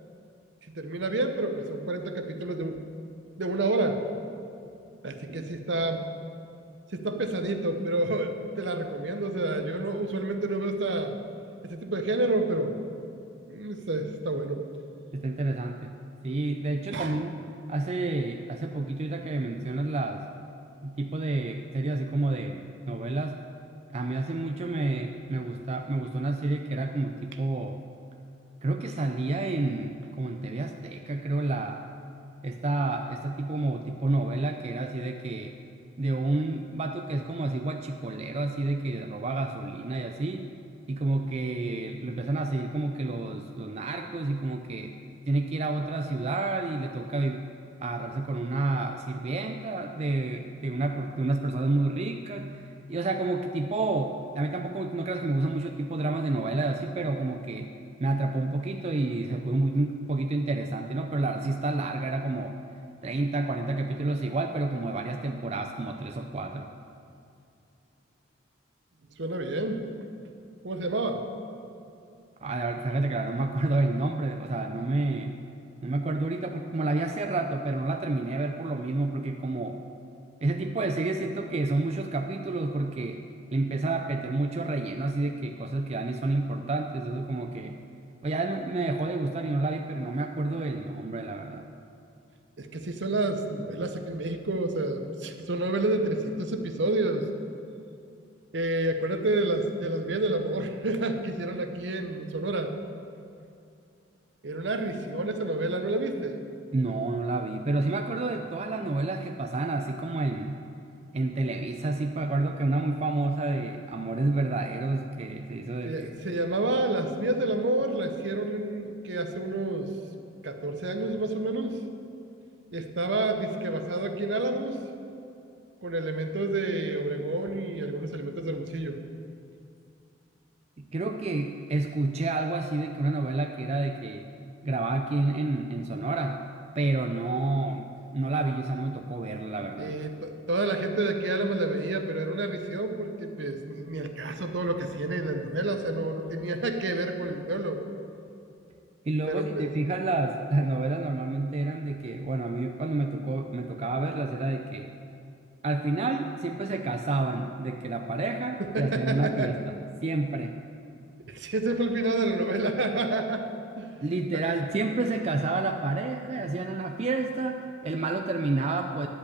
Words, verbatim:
Si termina bien, pero pues son cuarenta capítulos de, un, de una hora. Así que sí está, sí está pesadito, pero te la recomiendo. O sea, yo no, usualmente no veo esta, este tipo de género, pero está, está bueno. Está interesante. Sí, de hecho también hace, hace poquito, ahorita que mencionas las tipo de series así como de novelas, a mí hace mucho me, me, gusta, me gustó una serie que era como tipo, creo que salía en, como en T V Azteca, creo, la, esta, esta tipo como tipo novela que era así de que, de un vato que es como así guachicolero, así de que roba gasolina y así, y como que lo empiezan a seguir como que los, los narcos y como que tiene que ir a otra ciudad y le toca agarrarse con una sirvienta de, de, una, de unas personas muy ricas. Y o sea, como que tipo, a mí tampoco, no creas que me gustan mucho tipo dramas de novelas así, pero como que me atrapó un poquito y se fue muy, un poquito interesante, ¿no? Pero la verdad sí está larga, era como treinta, cuarenta capítulos igual, pero como de varias temporadas, como tres o cuatro. Suena bien. ¿Cómo se llamaba? Ah, la verdad, fíjate que no me acuerdo del nombre, o sea, no me, no me acuerdo ahorita, porque como la vi hace rato, pero no la terminé de ver por lo mismo, porque como ese tipo de series siento que son muchos capítulos porque empieza a meter mucho relleno así de que cosas que ya ni son importantes, eso como que pues ya me dejó de gustar y no la vi, pero no me acuerdo del nombre, la verdad. Es que sí son las novelas aquí en México, o sea, son novelas de trescientos episodios. Eh, acuérdate de las, de las vías del amor que hicieron aquí en Sonora. Era una risión esa novela, ¿no la viste? No, no la vi, pero sí me acuerdo de todas las novelas que pasaban así como en, en Televisa, sí me acuerdo que una muy famosa de Amores Verdaderos que se hizo de... Se, se llamaba Las Vías del Amor, la hicieron que hace unos catorce años más o menos, y estaba disque basado aquí en Álamos, con elementos de Obregón y algunos elementos de Hermosillo. Creo que escuché algo así de que una novela que era de que grababa aquí en, en, en Sonora, pero no, no la vi, o sea, no me tocó verla, la verdad. Eh, toda la gente de aquí a Álamos la veía, pero era una visión porque pues ni, ni al caso todo lo que hacían en la novela, o sea, no tenía nada que ver con el pueblo. Y luego pero, si te fijas, las, las novelas normalmente eran de que, bueno, a mí cuando me, tocó, me tocaba verlas era de que al final siempre se casaban, de que la pareja y hacían una fiesta, siempre. Sí, ese fue el final de la novela. Literal, siempre se casaba la pareja, hacían una fiesta, el malo terminaba pues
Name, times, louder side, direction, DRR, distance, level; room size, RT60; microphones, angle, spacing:
voice 1, 0.7-2.8 3.4-4.0 5.0-6.0 6.9-11.2 11.6-12.8 13.5-14.6 16.9-17.2 69.2-69.9 70.6-71.3 92.6-97.3 98.5-102.7 104.4-106.4 115.9-119.9 120.4-121.8 122.7-124.8 125.8-129.0 139.8-147.8 149.3-149.7 158.6-159.5 161.3-163.5 163.8-164.0 164.3-164.4, right 2 dB, 70° right, 7 dB, 0.8 m, -29 dB
voice 2, 15.1-15.9 16.2-17.4 17.7-20.2 20.8-23.4 23.9-27.9 28.6-31.9 32.4-35.5 36.0-40.4 40.9-45.0 45.3-47.5 47.8-62.6 63.0-66.7 72.4-75.4 75.8-79.8 80.4-83.2 83.5-87.8 88.2-91.7 106.7-110.6 111.1-116.1 130.8-134.3 134.6-136.4 136.8-139.9 149.1-154.9 155.6-159.7 160.0-160.6 164.0-169.1, right 2 dB, 35° right, 4 dB, 0.4 m, -29 dB
10.5 x 5.3 x 8.4 m, 2.5 s
head